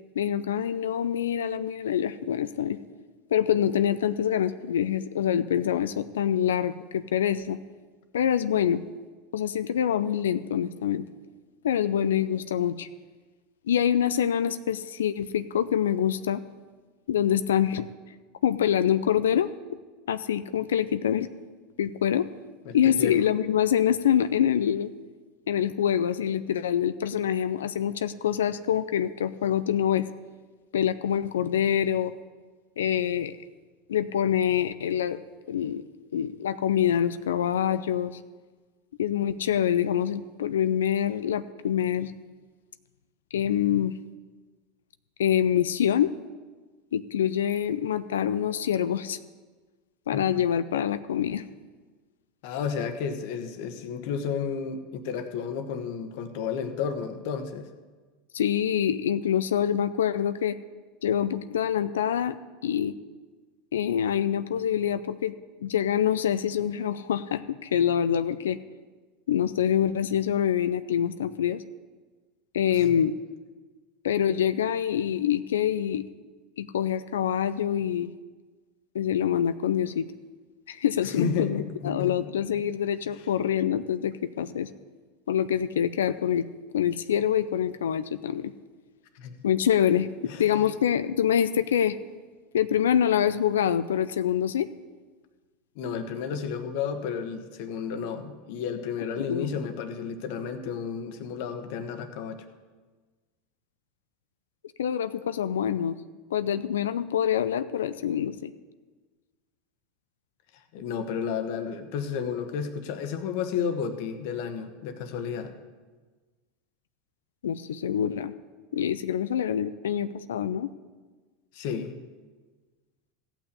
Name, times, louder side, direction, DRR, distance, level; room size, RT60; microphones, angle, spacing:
voice 1, 0.2-2.8 3.3-7.6 8.1-8.8 9.3-11.1 11.6-12.9 13.7-16.4 17.1-17.9 18.4-19.5 20.1-21.3 21.8-22.3 22.7-24.9 25.5-30.1 30.7-32.1 32.8-33.4 33.9-35.2 35.5-35.8 36.1-38.2 39.0-42.1 43.3-43.9 45.2-46.1 46.9-49.2 50.1-51.4 58.3-60.6 61.0-62.3 62.6-62.9 63.7-65.3 65.6-68.6 69.3-71.6 72.5-73.1 74.0-76.0 76.6-78.1 78.9-80.1 80.7-84.7 85.3-86.5 86.7-88.5 89.4-90.1 90.4-92.0 92.5-94.7 99.2-99.5 104.8-106.0 106.3-108.5 117.4-118.3 118.7-120.7, left 9 dB, 80° left, 12 dB, 0.4 m, -25 dB
voice 2, 22.6-23.1 50.1-50.2 52.4-57.7 72.7-73.0 81.0-82.2 89.1-89.3 90.2-90.7 95.7-102.4 110.7-115.5 121.5-121.9, left 6 dB, 65° left, 8 dB, 1.2 m, -32 dB
15.0 x 6.1 x 8.2 m, 1.4 s
hypercardioid pair, 90°, 0 cm